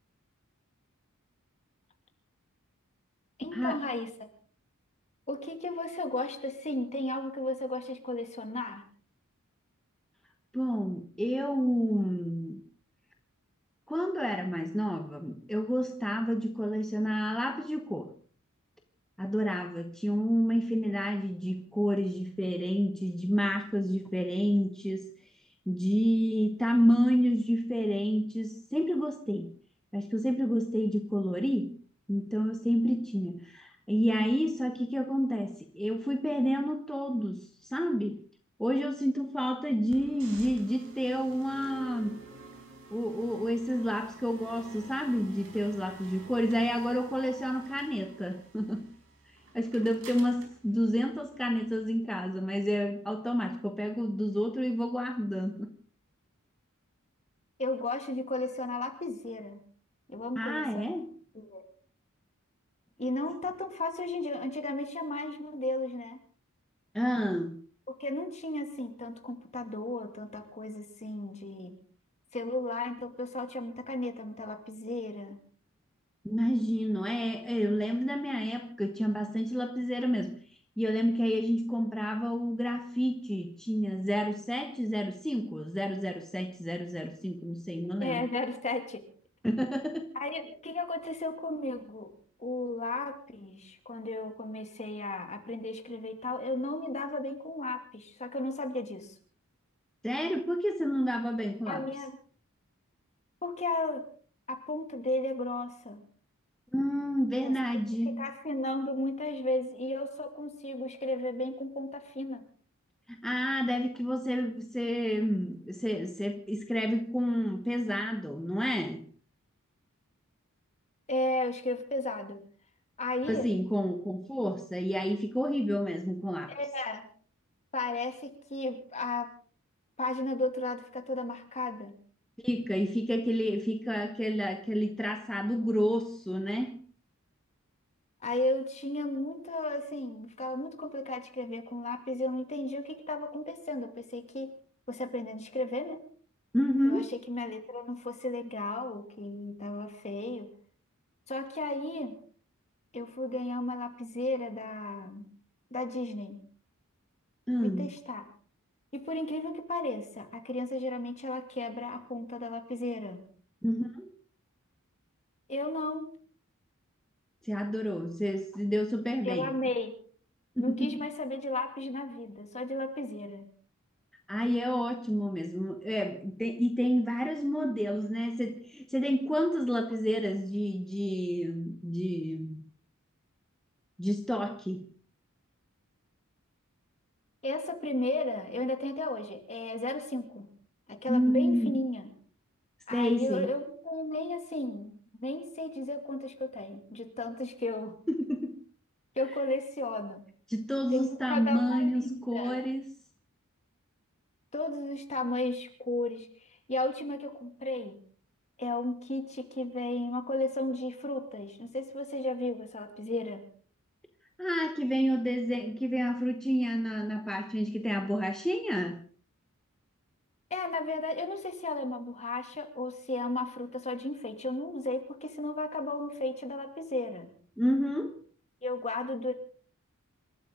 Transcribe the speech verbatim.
Então, Ah, Raíssa, o que que você gosta assim? Tem algo que você gosta de colecionar? bom, eu quando eu era mais nova, eu gostava de colecionar lápis de cor. Adorava, tinha uma infinidade de cores diferentes, de marcas diferentes, de tamanhos diferentes. Sempre gostei. Acho que eu sempre gostei de colorir, então eu sempre tinha. E aí, só que o que acontece? Eu fui perdendo todos, sabe? Hoje eu sinto falta de, de, de ter uma o, o- esses lápis que eu gosto, sabe? De ter os lápis de cores. Aí agora eu coleciono caneta. Acho que eu devo ter umas duzentas canetas em casa, mas é automático. Eu pego dos outros e vou guardando. Eu gosto de colecionar lapiseira. Eu amo Ah, colecionar é? lapiseira. E não tá tão fácil hoje em dia. Antigamente tinha mais modelos, né? Ah, Porque não tinha assim tanto computador, tanta coisa assim de celular, então o pessoal tinha muita caneta, muita lapiseira. imagino. É, é, eu lembro da minha época, tinha bastante lapiseira mesmo. E eu lembro que aí a gente comprava o grafite. Tinha zero sete zero cinco, zero zero sete zero zero cinco, não sei, não É, lembro. zero sete. Aí, o que que aconteceu comigo? O lápis, quando eu comecei a aprender a escrever e tal, eu não me dava bem com lápis, só que eu não sabia disso. Sério? Por que você não dava bem com A minha, lápis? porque a, a ponta dele é grossa. Hum, Você tem que verdade. ficar afinando muitas vezes, e eu só consigo escrever bem com ponta fina. Ah, deve que você, você, você, você escreve com pesado, não é? É, eu escrevo pesado. Aí, Assim, com, com força, e aí fica horrível mesmo com lápis. é, parece que a página do outro lado fica toda marcada. Fica, e fica aquele, fica aquele, aquele traçado grosso, né? Aí eu tinha muita, assim, ficava muito complicado de escrever com lápis e eu não entendia o que estava acontecendo. Eu pensei que você aprendendo a escrever, né? Eu achei Uhum. que minha letra não fosse legal, que estava feio. Só que aí eu fui ganhar uma lapiseira da, da Disney. Fui Hum. testar. E por incrível que pareça, a criança geralmente ela quebra a ponta da lapiseira. Uhum. Eu não. Você adorou, você se deu super Eu bem. amei. Não quis mais saber de lápis na vida, só de lapiseira. Aí é ótimo mesmo. É, tem- e tem vários modelos, né? Você, você tem quantas lapiseiras de, de, de, de estoque? Essa primeira eu ainda tenho até hoje, é zero cinco, aquela bem Hum, fininha. sei, Aí eu, sei. eu eu nem assim, nem sei dizer quantas que eu tenho, de tantas que eu, que eu coleciono. De todos Tem os um cada uma tamanhos, linda, cores. todos os tamanhos, cores. E a última que eu comprei é um kit que vem uma coleção de frutas. Não sei se você já viu essa lapiseira. Ah, que vem o desenho, que vem a frutinha na, na parte onde que tem a borrachinha? É, na verdade, eu não sei se ela é uma borracha ou se é uma fruta só de enfeite. Eu não usei porque senão vai acabar o enfeite da lapiseira. Uhum. Eu guardo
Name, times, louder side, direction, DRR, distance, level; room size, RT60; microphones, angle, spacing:
voice 1, 3.4-4.1 5.3-8.8 57.6-59.6 60.1-60.9 61.3-61.6 63.0-66.2 67.9-71.7 72.3-75.4 88.0-89.0 90.2-92.1 92.4-99.1 101.7-102.2 103.4-104.0 104.5-106.0 107.4-107.5 108.1-112.4 121.1-122.4 123.0-123.5 126.5-127.0 127.7-129.3 130.0-132.0 138.2-144.5 144.9-146.0 146.8-150.5 151.3-152.1 152.9-155.3 155.7-156.4 157.8-158.3 158.9-163.2 165.5-166.1 169.2-169.9 170.6-173.5 187.4-190.5 190.9-192.1 192.9-194.9 195.2-198.0 199.2-200.2 200.9-202.6 204.5-206.3 206.7-208.0 208.6-213.4 220.5-227.3 228.6-229.3, left 2 dB, 30° left, 6 dB, 2.6 m, -34 dB
voice 2, 10.5-12.6 13.9-18.1 19.2-25.1 25.7-29.5 29.9-31.8 32.1-38.2 38.6-42.3 42.9-48.9 49.5-55.8 60.4-61.1 66.9-67.6 76.2-80.4 80.8-88.2 89.4-90.1 100.0-101.8 106.7-108.2 113.2-119.1 123.3-126.5 132.4-136.8 146.5-147.1 157.5-157.9 163.6-164.1 167.4-169.5 170.6-171.0 174.3-182.6 184.0-184.9 191.1-191.7 192.9-193.5 198.1-198.6 200.5-202.9 214.4-219.0 227.6-228.2, equal, ahead, 4 dB, 1.2 m, -30 dB
sound 1, 39.9-51.9, right 3 dB, 65° right, 4.9 m, -50 dB
28.0 x 13.0 x 3.8 m, 0.43 s
head